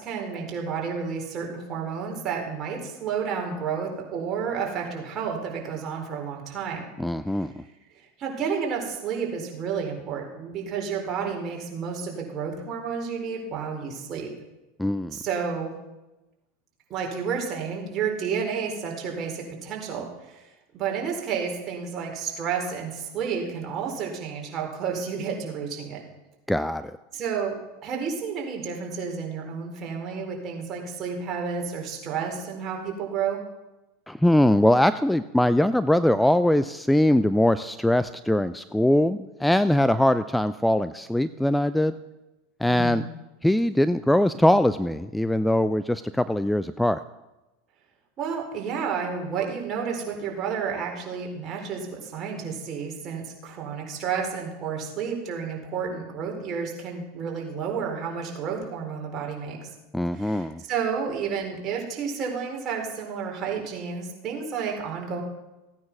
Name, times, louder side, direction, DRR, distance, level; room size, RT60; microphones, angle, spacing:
voice 1, 0.0-6.8 7.5-7.7 8.2-14.3 15.1-15.7 16.9-20.5 20.7-26.0 27.1-27.5 27.8-33.4 42.6-43.1 48.2-59.7 60.1-65.2, right 6 dB, 40° right, 0 dB, 4.3 m, -31 dB
voice 2, 7.0-7.6 14.8-15.2 26.5-26.9 34.1-41.9 42.6-43.1 43.4-47.0 59.9-60.6, left 1 dB, 5° left, 13 dB, 0.5 m, -22 dB
16.0 x 9.4 x 6.1 m, 1.0 s
hypercardioid pair, 95°, 0 cm